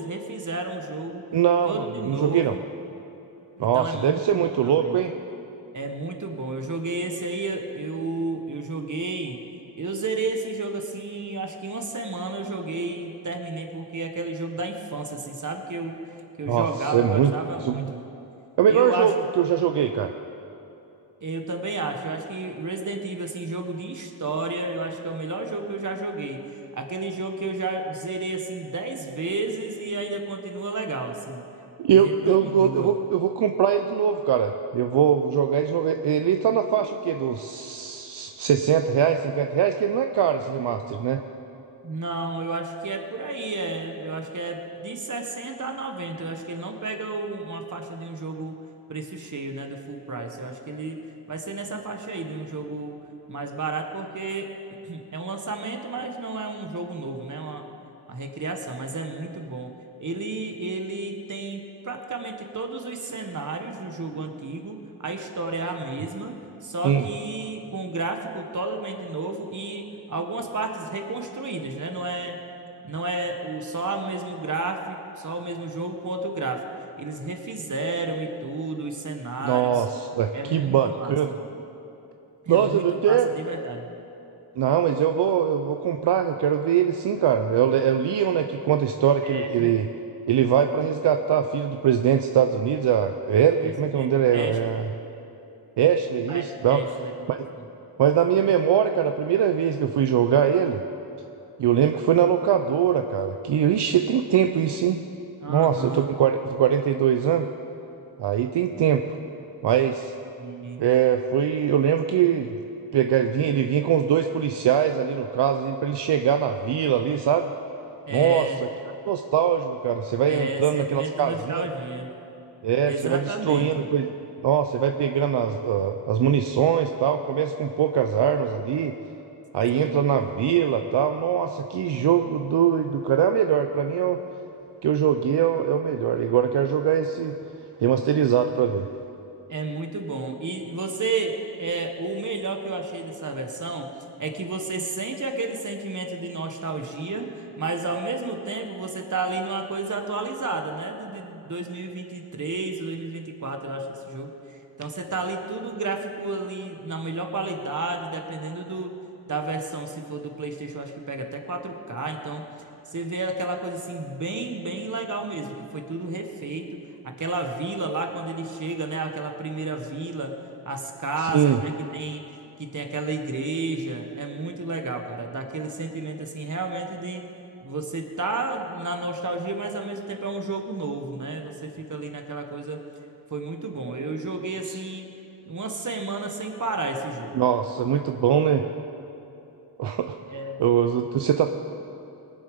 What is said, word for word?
refizeram o jogo. Não, não joguei não. Nossa, então, deve ser muito louco, hein? É muito bom. Eu joguei esse aí, eu, eu joguei. Eu zerei esse jogo assim, acho que em uma semana eu joguei e terminei, porque é aquele jogo da infância, assim, sabe? Que eu, que eu Nossa, jogava, é eu muito, gostava muito. É o melhor eu jogo acho, que eu já joguei, cara. Eu também acho. Eu acho que Resident Evil, assim, jogo de história, eu acho que é o melhor jogo que eu já joguei. Aquele jogo que eu já zerei assim dez vezes e ainda continua legal, assim. Eu, eu, eu, eu, vou, eu vou comprar ele de novo, cara. Eu vou jogar ele de novo. Ele tá na faixa o quê? Dos sessenta reais, cinquenta reais, que ele não é caro esse remaster, né? Não, eu acho que é por aí. É, eu acho que é de sessenta a noventa. Eu acho que ele não pega uma faixa de um jogo preço cheio, né? Do full price. Eu acho que ele vai ser nessa faixa aí, de um jogo mais barato, porque é um lançamento, mas não é um jogo novo, né? Uma, uma recriação, mas é muito bom. Ele, ele tem praticamente todos os cenários do jogo antigo, a história é a mesma, só hum. que com um gráfico totalmente novo e algumas partes reconstruídas, né? Não é, não é o, só o mesmo gráfico, só o mesmo jogo com outro gráfico. Eles refizeram e tudo, os cenários. Nossa, é que bacana. Nossa, eu tenho... de verdade. Não, mas eu vou, eu vou comprar, eu quero ver ele sim, cara. É o, é o Leon, né, que conta a história que ele, ele, ele vai para resgatar a filha do presidente dos Estados Unidos, a Ashley, como é que é o nome dela? É, é, Ashley, isso, tal. Mas, mas na minha memória, cara, a primeira vez que eu fui jogar ele, eu lembro que foi na locadora, cara. Que, ixi, tem tempo isso, hein? Nossa, eu tô com quarenta e dois anos, aí tem tempo. Mas, é, foi, eu lembro que Pegar, ele, vinha, ele vinha com os dois policiais ali no caso, para ele chegar na vila ali, sabe? É. Nossa, que nostálgico, cara. Você vai é, entrando naquelas casinhas. É, você vai destruindo coisa. Nossa, você vai pegando as, as munições e tal. Começa com poucas armas ali. Aí entra na vila e tal. Nossa, que jogo doido, cara. É o melhor. Pra mim, é o que eu joguei é o, é o melhor. Agora eu quero jogar esse remasterizado pra ver. É muito bom. E você, é, o melhor que eu achei dessa versão é que você sente aquele sentimento de nostalgia, mas ao mesmo tempo você está ali numa coisa atualizada, né? De dois mil e vinte e três, dois mil e vinte e quatro, eu acho, esse jogo. Então você está ali tudo gráfico ali na melhor qualidade, dependendo do, da versão. Se for do PlayStation, eu acho que pega até quatro K. Então você vê aquela coisa assim bem, bem legal mesmo. Foi tudo refeito. Aquela vila lá, quando ele chega, né? Aquela primeira vila, as casas, né, que tem, que tem aquela igreja. É muito legal, cara. Dá aquele sentimento assim, realmente de você tá na nostalgia, mas ao mesmo tempo é um jogo novo, né? Você fica ali naquela coisa. Foi muito bom. Eu joguei assim uma semana sem parar esse jogo. Nossa, muito bom, né? É. Você tá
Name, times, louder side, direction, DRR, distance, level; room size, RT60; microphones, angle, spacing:
voice 1, 0.0-1.2 1.6-2.6 3.6-5.0 5.7-9.4 9.7-16.0 16.4-18.0 18.7-19.1 21.2-26.4 26.7-31.4 32.0-32.9 41.8-48.6 48.9-51.0 51.3-52.9 53.3-54.5 54.8-57.6 58.1-59.7 60.0-72.4 72.8-76.6 77.0-79.8 80.3-81.4 82.4-83.9 89.2-89.7 93.6-94.6 96.3-97.3 105.4-106.1 110.4-110.9 118.1-118.6 120.2-122.1 122.8-123.9 129.7-130.0 139.5-143.9 144.2-158.9 159.3-162.4 162.9-166.7 167.0-170.3 170.6-172.2 172.6-177.2 177.6-182.8 183.3-185.0 185.5-187.4 190.2-190.6, right 3 dB, 45° right, 4 dB, 1.5 m, -31 dB
voice 2, 1.3-1.8 2.1-2.5 3.6-5.1 16.5-16.7 16.9-17.3 17.6-17.9 18.6-20.1 31.8-41.2 66.8-67.0 79.4-81.3 82.5-83.3 84.6-89.8 90.3-94.9 95.8-96.8 97.3-97.4 98.0-100.8 101.6-105.0 105.5-107.5 108.2-109.2 109.6-110.1 110.8-112.6 112.9-117.5 118.1-118.5 119.1-121.6 122.6-124.1 124.4-129.0 129.5-134.2 134.8-137.4 137.8-138.9 171.3-171.6 187.4-188.6 189.8-190.2 190.6-191.5, right 9 dB, 75° right, 7 dB, 0.6 m, -22 dB
19.5 x 7.2 x 5.3 m, 2.9 s
cardioid pair, 55°, 42 cm